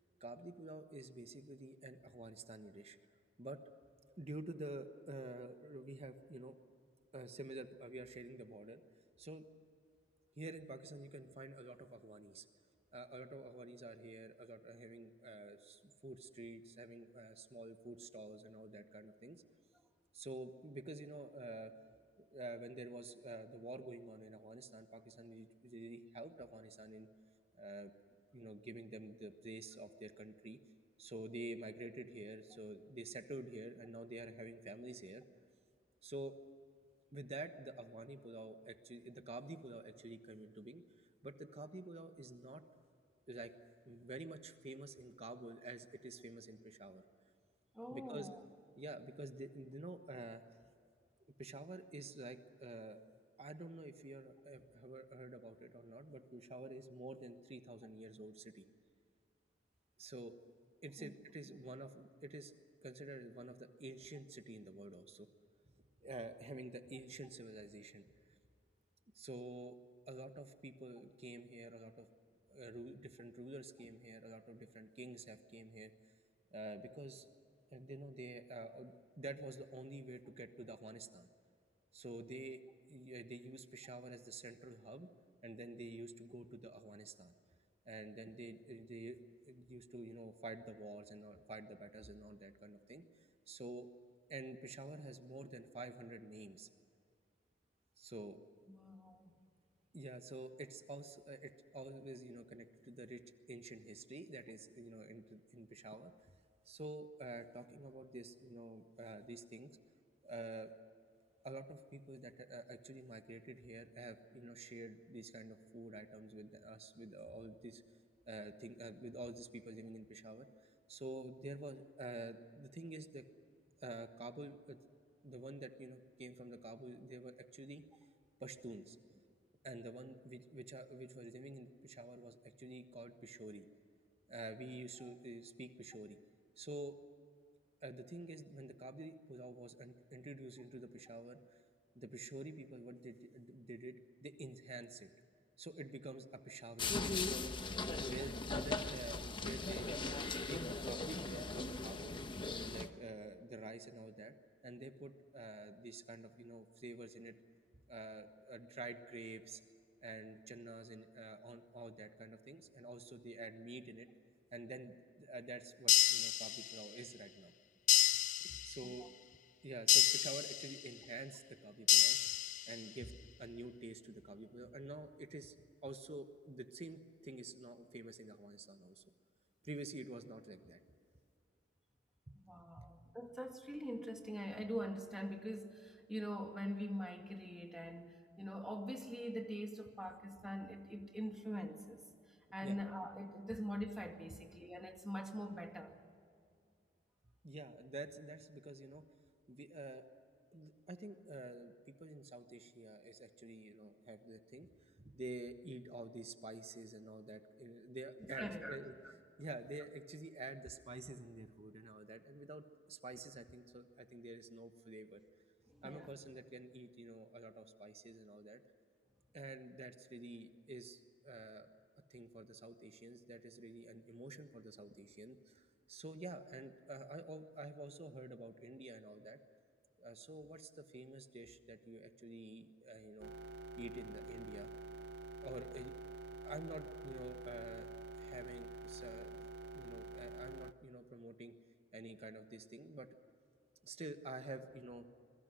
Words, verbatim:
Kabli pulao is basically an Afghanistani dish, but due to the uh, we have you know uh, similar uh, we are sharing the border, so here in Pakistan you can find a lot of Afghanis. Uh, a lot of Afghanis are here, a lot are having uh, s- food streets, having uh, small food stalls and all that kind of things. So because you know uh, uh, when there was uh, the war going on in Afghanistan, Pakistan really, really helped Afghanistan in uh, you know giving them the place of their country. So they migrated here, so they settled here, and now they are having families here. So with that, the Afghani pulao actually, the Kabli pulao actually came into being. But the Kabli pulao is not like very much famous in Kabul as it is famous in Peshawar, because Oh, yeah, because they, you know uh, Peshawar is like uh, I don't know if you are, have ever heard about it or not, but Peshawar is more than three thousand years old city. So it's a, it is one of it is considered one of the ancient city in the world also, uh, having the ancient civilization. So a lot of people came here, a lot of uh, ru- different rulers came here, a lot of different kings have came here, uh, because uh, you know they uh, that was the only way to get to the Afghanistan. So they yeah, they used Peshawar as the central hub, and then they used to go to the Afghanistan, and then they they used to you know fight the wars and all, fight the battles and all that kind of thing. So and Peshawar has more than five hundred names. So wow. Yeah, so it's also uh, it always you know connected to the rich ancient history that is you know in in Peshawar. So uh, talking about this you know uh, these things, uh, a lot of people that uh, actually migrated here have you know shared these kind of food items with us with all these uh, thing uh, with all these people living in Peshawar. So there was uh, the thing is that uh, Kabul, uh, the one that you know came from the Kabul, they were actually Pashtuns, and the one which which, are, which was living in Peshawar was actually called Peshori. Uh, we used to uh, speak Peshori. So uh, the thing is, when the Kabuli Pulao was un- introduced into the Peshawar, the Peshori people, what they, did- they did, they enhance it. So it becomes a Peshawari dish. Where other, uh, where the others take the Kabuli Pulao, like uh, the rice and all that, and they put uh, these kind of you know flavors in it, uh, uh, dried grapes and channas and uh, on all that kind of things, and also they add meat in it, and then uh, that's what you know kabli pulao is right now. So yeah, so Peshawar actually enhanced the kabli pulao and give a new taste to the kabli pulao, and now it is also the same thing is now famous in Afghanistan also. Previously, it was not like that. Wow, that's that's really interesting. I, I do understand because you know when we migrate and you know obviously the taste of Pakistan it, it influences Yeah. and uh, it, it is modified basically and it's much more better. Yeah, that's that's because you know we uh, I think uh, people in South Asia is actually you know have the thing they eat all these spices and all that uh, they add Correct. uh, yeah they actually add the spices in their food and all that, and without spices I think so I think there is no flavor. I'm a Yeah. person that can eat you know a lot of spices and all that, and that's really is uh, a thing for the South Asians, that is really an emotion for the South Asian. So yeah, and uh, I al- I have also heard about India and all that. Uh, so what's the famous dish that you actually uh, you know eat in the India, or uh, I'm not you know uh, having uh, you know uh, I'm not you know promoting any kind of this thing, but still I have you know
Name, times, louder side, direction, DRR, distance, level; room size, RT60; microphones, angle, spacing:
voice 1, 0.2-3.0 3.4-3.6 4.2-6.5 7.1-8.8 9.2-9.4 10.4-12.5 12.9-19.4 20.1-21.7 22.3-27.1 27.5-27.9 28.3-30.6 31.0-35.2 36.0-36.3 37.1-40.8 41.2-42.6 43.3-43.5 43.8-47.0 47.9-48.3 48.8-50.4 51.4-53.0 53.4-58.6 60.0-60.3 60.8-62.5 62.8-65.3 66.0-68.0 69.1-69.8 70.1-72.1 72.5-75.9 76.5-77.3 77.7-81.3 81.9-82.6 82.9-85.1 85.4-87.3 87.8-89.2 89.5-93.0 93.5-93.9 94.3-96.7 98.0-98.4 99.9-103.2 103.5-106.4 106.6-109.7 110.2-110.7 111.4-117.8 118.3-123.2 123.8-124.8 125.2-127.8 128.4-129.0 129.6-133.7 134.3-136.2 136.6-137.0 137.8-141.6 141.9-145.1 145.6-147.5 148.0-150.2 150.5-152.2 152.6-154.3 154.6-157.3 157.9-159.6 160.0-164.1 164.5-167.5 168.1-169.1 169.6-172.4 172.7-175.6 175.8-179.0 179.6-180.8 182.3-182.4 182.8-182.9 192.6-192.8 194.3-194.4 197.2-199.0 199.5-200.0 200.5-208.9 209.4-215.2 215.8-218.6 219.3-221.7 222.1-229.4 230.0-233.3 233.8-234.7 235.4-235.9 236.4-237.9 238.2-239.4 239.7-241.5 241.9-243.1 243.8-245.1, right 2 dB, 35° right, 9 dB, 1.2 m, -50 dB
voice 2, 47.7-48.4 61.0-61.1 98.7-99.3 135.0-135.1 168.8-169.1 182.4-192.0 192.5-196.0 208.2-208.8 215.7-216.1, equal, 5° right, 3 dB, 2.1 m, -44 dB
sound 1, 146.8-152.9, left 3 dB, 25° left, 1.0 m, -40 dB
sound 2, 165.9-166.9 167.9-168.9 169.9-170.9 171.9-172.9, left 13 dB, 45° left, 0.5 m, -31 dB
sound 3, 233.2-240.7, right 2 dB, 60° right, 0.5 m, -49 dB
26.0 x 22.5 x 6.4 m, 2.3 s
head